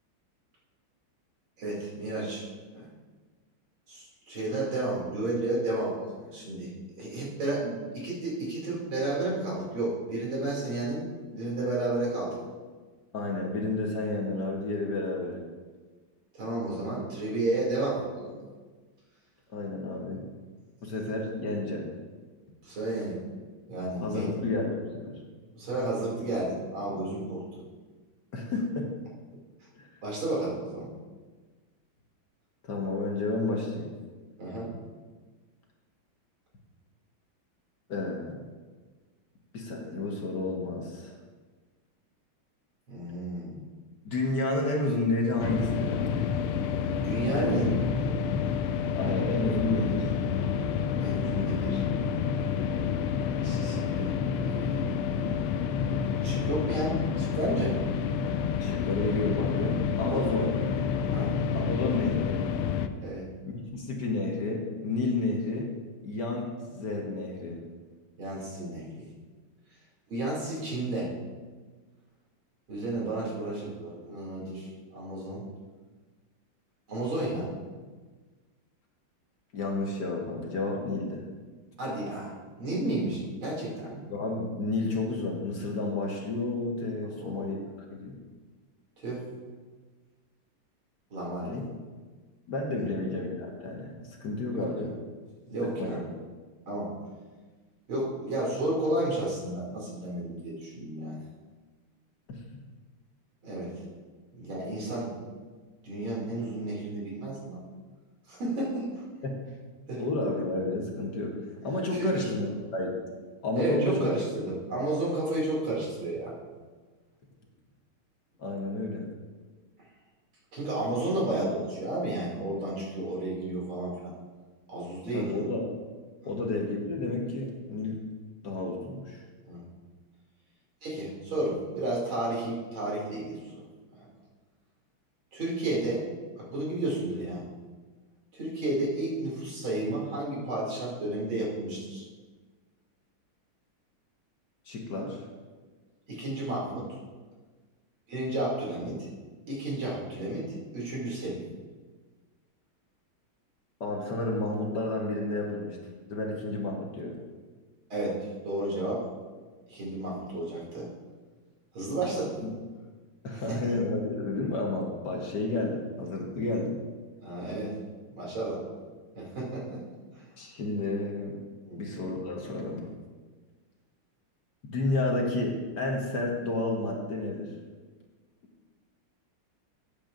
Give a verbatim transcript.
Evet, Miraç. Şeyden devam. Düelloya devam. Şimdi hep bera- iki, iki tur berabere mi kaldık? Yok. Birinde ben seni yendim. Birinde berabere kaldık. Aynen. Birinde sen yendin abi. Diğeri berabere. Tamam o zaman. Trivia'ya devam. Aynen abi. Bu sefer yeneceğim. Bu sefer yeneceğim. Yani en, Hazırlıklı geldim bu sefer. bu sefer hazırlıklı geldin. Aa gözüm korktu. Başla bakalım o zaman. Tamam. Önce ben başlayayım. Aha. Ee, Bir saniye, bu soru olmaz. Hmm. Dünyanın en uzun nehri hangisidir? Dünya nehri. Aynen, en uzun nehir. En uzun nehir. Mississippi. Şık yok mu ya? Şık vermeyecek mi? Şıkları veriyorum bakıyorum. Amazon, Ha, Amazon Nehri, evet. Mississippi Nehri, Nil Nehri, Yangtze Nehri. Yangtze Nehri. Bu Yangtze Çin'de. Üzerine baraj baraj yapıyorlar. Aa, dur. Amazon. Amazon ya. Yanlış cevap abi. Cevap Nil'di. Hadi ya. Nil miymiş? Gerçekten mi? Abi Nil çok uzun. Mısır'dan başlıyor. Te Oo. Somali'ye kadar gidiyor. Tüh. Ulan var ya. Ben de bilemeyeceğim ya. Yani sıkıntı yok abi. Vallahi. Yok Yapma ya. yani. Tamam. Yok ya soru kolaymış aslında. Nasıl bilemedim diye düşündüm yani. Evet. Ya insan dünyanın en uzun nehrini bilmez mi lan? Olur abi ya. Öyle sıkıntı yok. Ama çok Şu, şu- karıştırdım. Hayır. evet Amazon'da çok çok karıştırdım. Amazon kafayı çok karıştırıyor ya. aynen öyle. Çünkü Amazon da bayağı dolaşıyor abi yani. Oradan çıkıyor oraya giriyor falan filan. Az uz değil. Tabii o da o da devreye giriyor. Demek ki Nil daha uzunmuş. Hı. Peki soru. Biraz tarihi, tarihle ilgili soru. Türkiye'de, bak bunu biliyorsundur ya. Türkiye'de ilk nüfus sayımı hangi padişah döneminde yapılmıştır? Şıklar. İkinci Mahmut, birinci Abdülhamit, ikinci Abdülhamit, üçüncü Selim. Abi sanırım Mahmutlardan birinde yapılmıştı. Ben ikinci Mahmut diyorum. Evet, doğru cevap ikinci Mahmut olacaktı. Hızlı başladın. Aynen öyle dedim ama baş şey geldim. Hazırlıklı geldim. Ha, evet, maşallah. Şimdi bir soru daha soralım. Dünyadaki en sert doğal madde nedir?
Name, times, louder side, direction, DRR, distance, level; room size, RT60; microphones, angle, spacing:
voice 1, 1.6-2.9 3.9-6.7 7.0-11.0 11.3-12.4 16.3-18.3 22.6-23.2 23.7-24.4 25.5-27.6 30.0-30.9 34.4-34.7 42.9-43.6 47.0-48.1 51.0-51.8 53.3-55.0 56.2-57.8 60.1-60.3 61.1-61.3 63.0-63.3 68.2-69.1 70.1-71.1 72.7-75.5 76.9-77.5 81.8-84.1 87.0-87.6 89.0-89.2 91.1-91.5 92.8-93.0 94.5-94.7 95.5-96.0 96.7-96.9 97.9-101.2 103.4-103.7 104.3-105.1 105.8-107.6 108.3-109.0 109.9-110.0 111.9-112.3 113.5-116.3 120.5-124.1 124.7-125.4 126.2-126.3 129.5-129.6 130.8-133.4 135.3-136.1 136.4-137.4 138.3-142.0 146.1-146.9 148.1-149.1 149.5-151.4 157.9-158.2 158.4-159.0 159.7-160.9 161.7-162.4 163.3-163.7 167.2-167.8 168.2-168.6 169.1-169.8 171.6-171.8, right 2 dB, 70° right, -5 dB, 3.4 m, -32 dB
voice 2, 13.1-15.4 19.5-20.2 20.8-21.9 24.0-25.2 28.3-28.9 32.7-33.9 37.9-38.4 39.5-41.1 44.0-46.2 47.3-47.6 49.0-50.1 58.6-60.5 61.5-62.4 63.4-65.7 66.0-67.6 79.5-81.2 84.1-87.6 87.9-88.1 91.5-91.6 92.5-94.9 95.6-96.0 102.3-102.4 109.2-109.4 110.0-111.3 111.6-113.1 113.4-114.1 118.4-119.1 125.1-125.7 126.2-128.0 128.4-129.2 144.7-145.2 153.8-155.8 156.1-157.2 163.2-166.8 170.4-171.4 171.7-172.8 174.7-177.5, left 2 dB, 55° left, 0 dB, 1.6 m, -31 dB
sound 1, 45.4-62.9, left 7 dB, 85° left, 1.5 m, -29 dB
13.5 x 9.0 x 2.5 m, 1.4 s
omnidirectional pair, 2.3 m